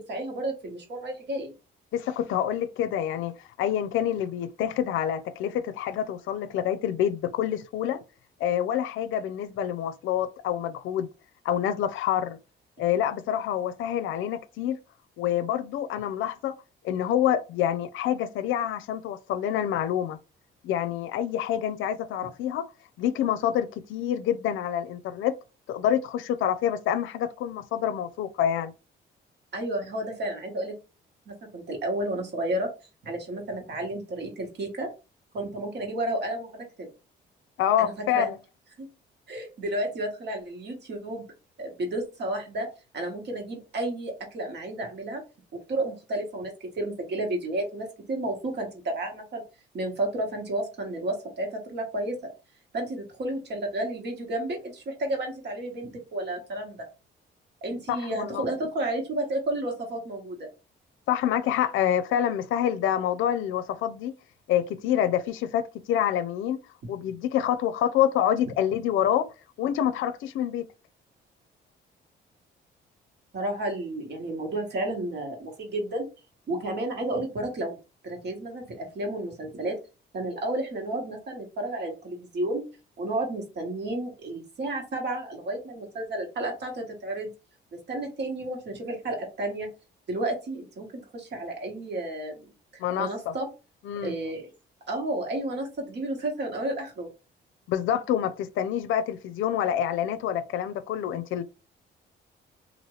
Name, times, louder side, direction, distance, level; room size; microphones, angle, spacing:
voice 1, 0.1-1.5 29.5-30.8 31.3-32.7 33.0-34.9 35.3-36.9 37.8-38.3 38.8-38.9 39.3-41.3 41.6-42.7 42.9-45.2 45.5-49.4 49.7-52.2 52.7-56.9 57.6-60.5 73.3-76.1 76.5-77.8 78.0-79.8 80.1-82.6 83.0-87.3 87.7-89.7 90.1-93.5 94.0-94.5 94.9-97.1, right 1 dB, 60° right, 1.3 m, -32 dB
voice 2, 1.9-3.3 3.6-8.0 8.4-11.1 11.4-12.4 12.8-14.8 15.2-16.6 16.8-20.2 20.6-22.6 23.0-25.3 25.7-28.7 37.6-38.4 57.9-58.4 61.1-64.1 64.5-65.6 65.9-66.6 66.9-69.2 69.6-70.6 92.8-93.3 93.8-94.1 97.7-101.4, left 10 dB, 85° left, 0.4 m, -27 dB
2.8 x 2.6 x 3.1 m
cardioid pair, 90°, 20 cm